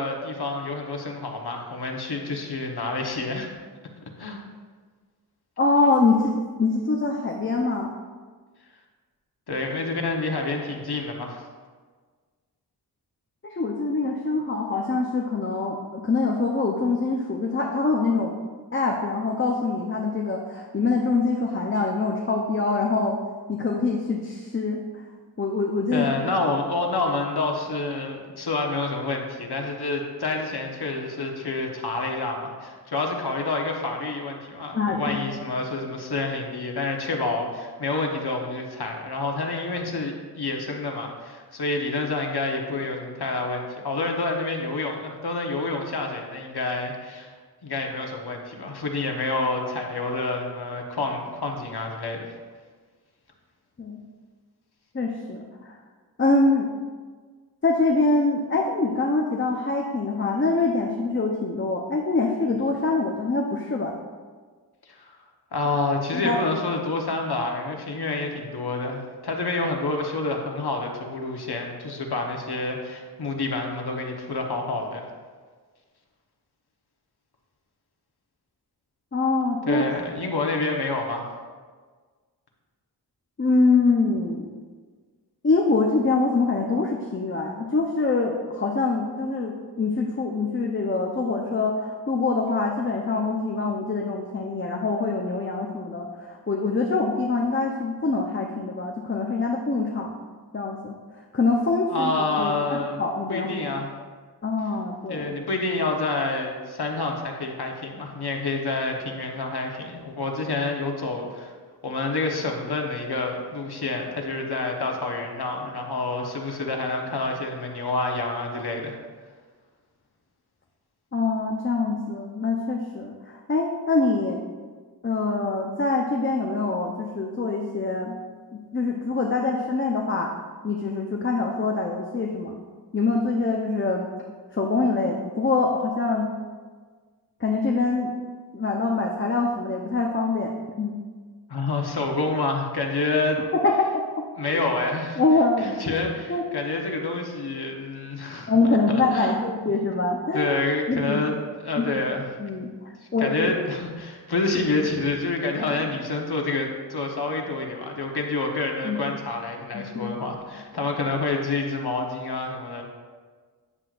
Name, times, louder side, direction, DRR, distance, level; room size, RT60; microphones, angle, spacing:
voice 1, 0.0-3.5 4.2-4.4 9.5-11.4 25.9-47.3 47.6-52.3 64.9-65.1 65.5-75.0 79.6-81.2 101.9-103.0 103.3-103.9 105.1-111.5 111.8-118.9 141.5-143.4 144.4-145.2 145.6-149.4 150.3-152.3 153.2-162.8, left 3 dB, 70° left, 2 dB, 1.2 m, -28 dB
voice 2, 5.6-7.9 13.4-18.4 18.7-23.1 23.5-24.8 25.4-26.1 34.7-35.2 53.8-54.0 54.9-55.7 56.2-56.7 57.6-63.9 66.1-66.4 79.1-79.8 83.4-84.5 85.4-100.2 100.5-100.9 101.3-102.1 102.4-103.7 104.4-105.3 121.1-124.4 125.0-128.2 128.7-130.3 130.6-132.6 132.9-134.1 134.5-136.3 137.4-138.1 138.5-140.5 140.8-140.9 143.6-143.7 145.2-145.8 146.3-146.4 148.5-150.5 150.9-151.3 151.8-151.9 152.4-152.7 153.1-153.5 158.8-159.0 159.7-160.1, left 3 dB, 30° left, 0 dB, 0.7 m, -24 dB
9.8 x 7.5 x 2.5 m, 1.5 s
wide cardioid pair, 70°, 40 cm